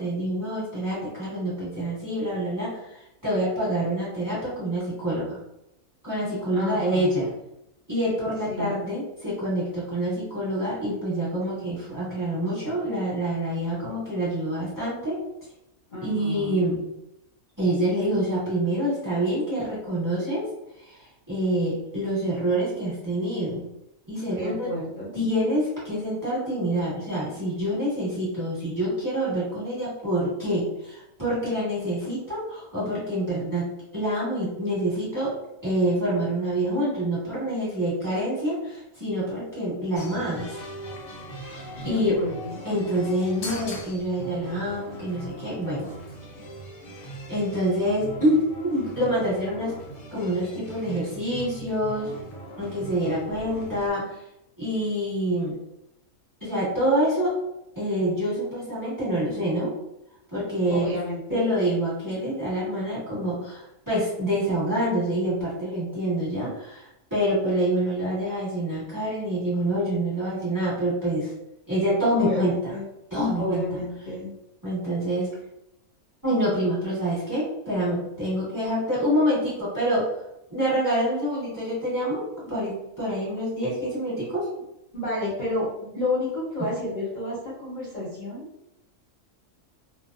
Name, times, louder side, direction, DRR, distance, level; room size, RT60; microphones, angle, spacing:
voice 1, 0.0-5.4 6.0-7.3 7.9-15.2 16.0-16.8 17.6-20.5 20.8-23.7 24.1-24.7 25.1-33.7 33.9-35.3 35.6-40.5 41.8-42.2 42.6-45.8 47.3-49.7 50.1-52.1 52.6-54.1 54.6-55.6 56.4-57.3 57.8-59.7 60.3-60.9 61.3-71.3 71.7-72.5 73.1-73.8 74.6-75.3 76.2-80.1 80.5-82.2 82.5-84.5, right 1 dB, 15° right, -9 dB, 1.1 m, -26 dB
voice 2, 6.5-7.1 8.5-8.8 15.9-16.7 24.3-25.1 41.7-42.6 60.7-61.4 72.2-72.8 73.4-74.3 84.9-88.5, left 2 dB, 40° left, -9 dB, 0.8 m, -31 dB
sound 1, 39.9-53.9, right 1 dB, 70° left, 0.9 m, -40 dB
2.4 x 2.1 x 2.5 m, 0.85 s
omnidirectional pair, 1.5 m